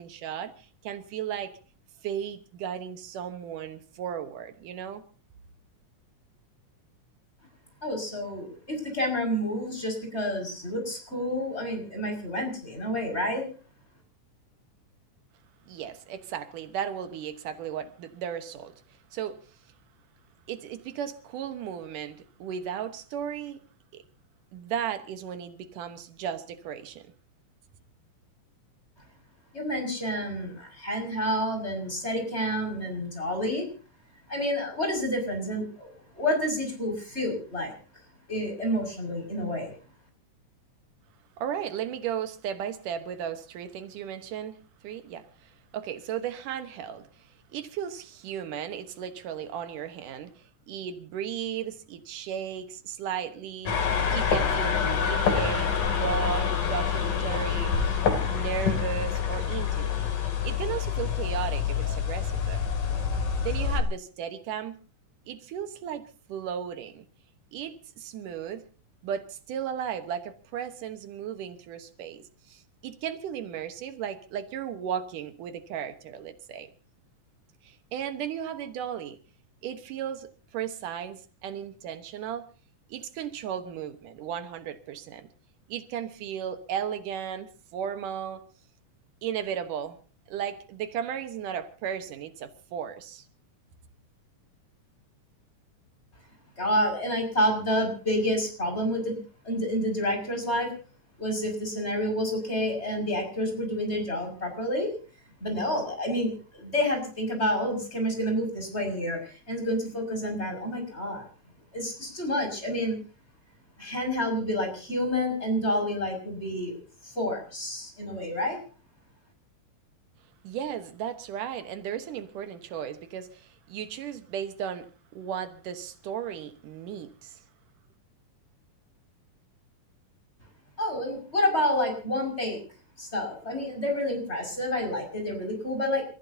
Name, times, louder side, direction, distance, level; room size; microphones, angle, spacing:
voice 1, 0.0-1.6 2.0-5.0 15.7-19.4 20.5-23.6 23.9-24.0 24.5-27.1 41.4-53.8 54.1-57.7 58.2-60.1 60.4-62.7 63.4-64.8 65.3-67.1 67.5-68.6 69.0-76.7 77.6-79.2 79.6-82.5 82.9-85.3 85.7-88.4 89.2-90.0 90.3-93.3 120.4-127.4, right 9 dB, 85° right, 2.8 m, -35 dB
voice 2, 7.8-13.5 29.5-33.7 34.3-35.9 36.1-37.7 38.3-39.8 96.6-99.2 99.4-100.7 101.2-104.9 105.4-111.3 111.7-113.0 113.8-116.8 117.0-118.6 130.8-132.6 133.0-136.0, equal, 20° left, 6.2 m, -29 dB
sound 1, 53.6-63.8, left 7 dB, 85° left, 4.5 m, -27 dB
29.5 x 15.0 x 2.8 m
omnidirectional pair, 3.6 m